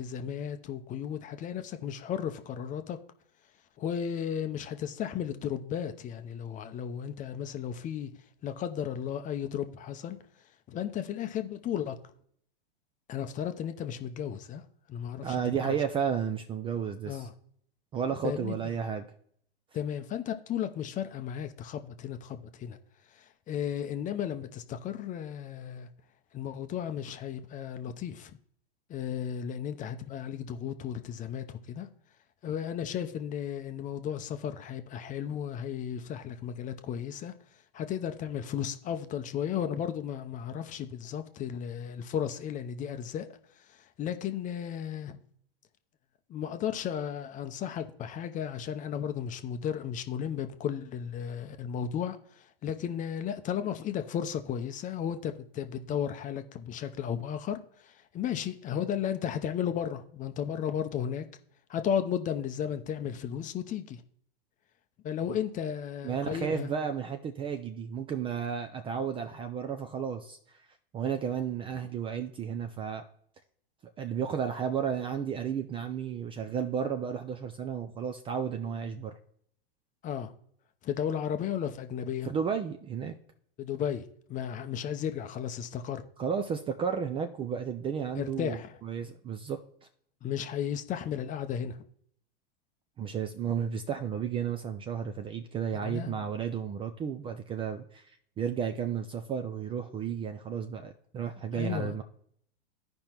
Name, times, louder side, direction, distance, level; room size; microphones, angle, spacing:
voice 1, 0.0-3.0 3.8-8.1 8.4-10.2 10.7-12.0 13.1-14.6 14.9-15.8 17.1-17.3 18.2-18.6 19.7-22.8 23.1-25.9 26.3-28.4 28.9-31.9 32.4-37.3 37.7-43.3 43.7-45.2 46.3-61.3 61.7-64.0 65.0-66.7 80.0-80.3 80.8-82.3 83.6-86.0 88.2-88.7 90.2-91.8 95.7-96.2 101.5-102.0, left 9 dB, 25° left, 0.6 m, -34 dB
voice 2, 15.2-17.3 17.9-19.1 65.3-65.4 66.0-70.4 70.9-73.0 74.0-79.1 82.3-83.1 86.2-89.6 93.0-98.0 98.4-102.0, right 7 dB, 20° right, 0.4 m, -33 dB
14.0 x 5.3 x 2.9 m
hypercardioid pair, 115°, 30 cm